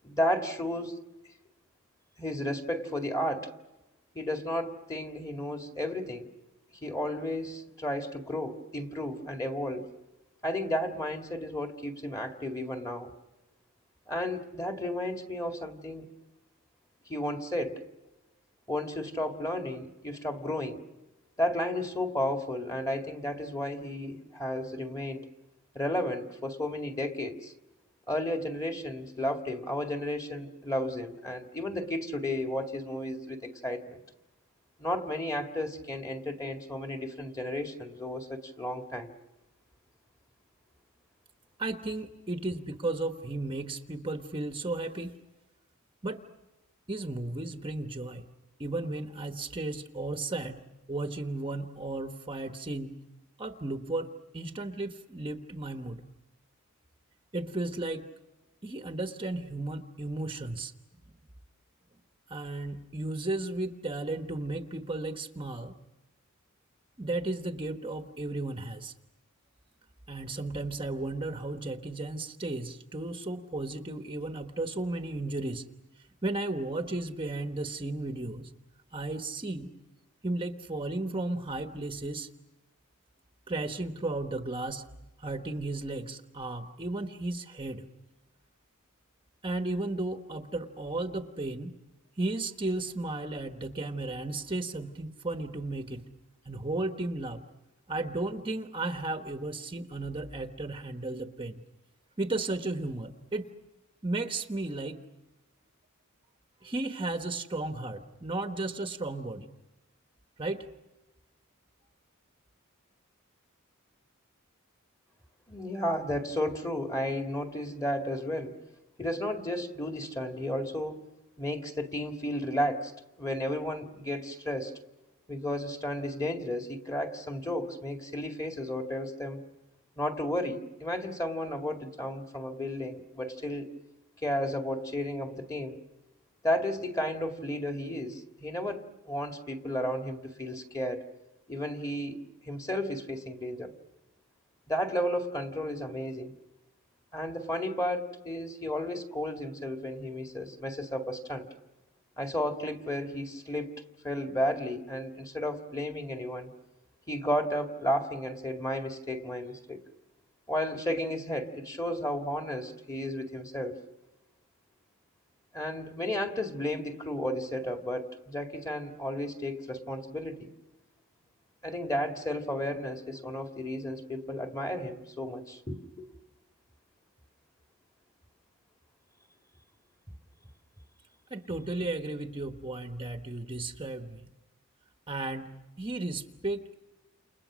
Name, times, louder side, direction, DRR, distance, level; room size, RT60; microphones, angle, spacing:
voice 1, 0.0-0.9 2.2-3.5 4.1-6.3 6.8-9.9 10.4-13.1 14.1-16.1 17.1-17.8 18.7-20.8 21.4-25.3 25.7-27.5 28.1-34.0 34.8-39.1 115.5-118.6 119.0-121.0 121.4-122.9 123.2-124.7 125.3-129.4 130.0-133.7 134.2-135.8 136.4-141.1 141.5-142.2 142.5-143.7 144.7-146.3 147.1-151.5 152.2-156.5 157.1-159.8 160.5-163.8 165.5-170.5 171.6-176.1, left 1 dB, 15° left, 4 dB, 2.2 m, -33 dB
voice 2, 41.6-45.2 46.0-46.2 46.9-48.2 48.6-50.6 50.9-53.0 53.4-54.1 54.3-56.0 57.3-58.1 58.6-60.7 62.3-65.8 67.0-68.9 70.1-75.7 76.0-78.5 78.9-79.7 80.2-82.3 83.5-84.8 85.2-87.9 89.4-91.8 92.2-96.1 96.4-97.4 97.9-101.6 102.2-103.5 104.0-105.0 106.6-109.5 110.4-110.6 181.3-184.3 185.1-185.5 185.8-186.7, right 2 dB, 25° right, 6 dB, 1.1 m, -34 dB
30.0 x 29.5 x 6.3 m, 1.1 s
head